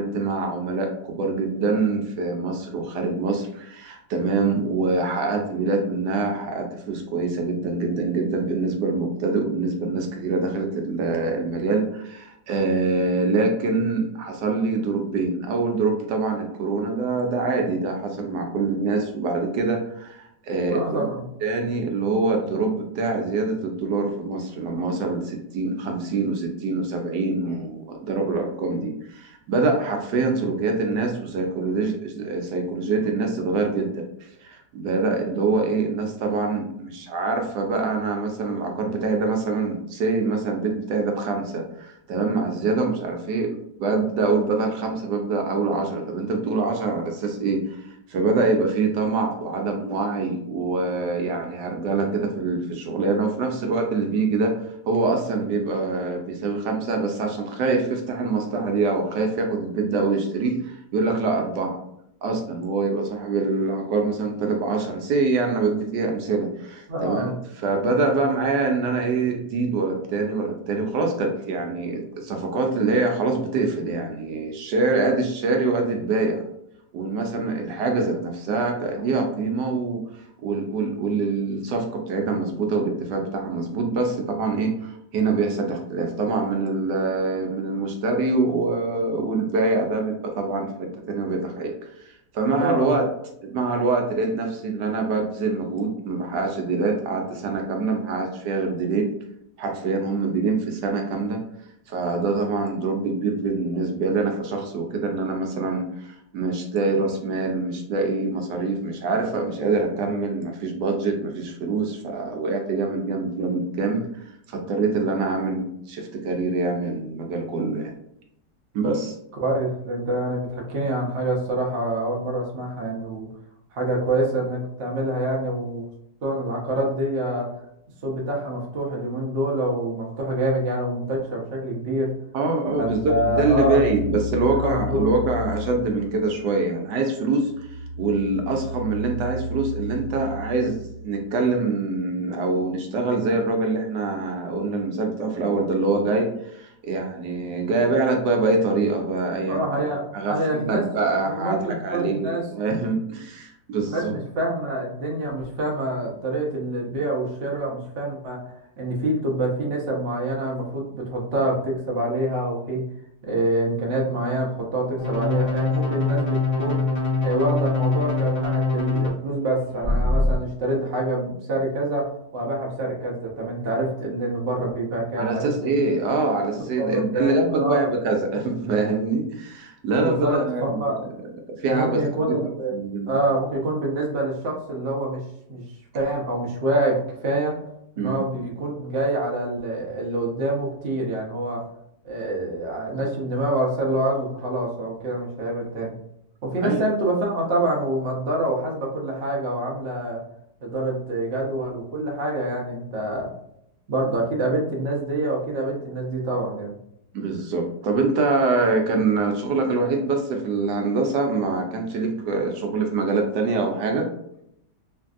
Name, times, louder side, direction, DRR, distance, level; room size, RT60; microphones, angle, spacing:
voice 1, 0.0-21.1 21.4-34.0 34.4-47.8 48.1-54.5 54.9-61.8 62.2-67.3 67.6-76.4 76.9-80.0 80.4-91.7 92.0-93.0 93.4-99.1 99.6-101.4 101.9-117.9 118.7-119.2 132.3-137.5 138.0-154.1 175.2-180.9 181.6-183.1 188.0-188.2 196.6-196.8 207.1-214.1, right 3 dB, 75° right, 3 dB, 1.2 m, -25 dB
voice 2, 20.7-21.2 66.9-67.3 92.6-92.9 119.4-123.3 123.7-125.9 126.2-127.5 128.0-132.1 132.8-134.1 134.5-135.2 149.5-150.8 151.2-152.4 153.9-158.4 158.8-162.8 163.2-166.8 167.2-175.8 176.8-177.9 180.0-181.0 181.7-182.8 183.0-185.2 185.5-185.7 185.9-187.6 188.0-191.6 192.0-195.9 196.4-200.2 200.6-203.3 203.9-206.7, right 1 dB, 50° right, -2 dB, 0.7 m, -26 dB
sound 1, 132.8-136.6 137.0-141.6, left 4 dB, 70° left, 1.0 m, -33 dB
sound 2, 165.0-169.1 169.8-170.3, left 3 dB, 40° left, 0.6 m, -23 dB
3.2 x 2.6 x 2.4 m, 0.74 s
omnidirectional pair, 1.9 m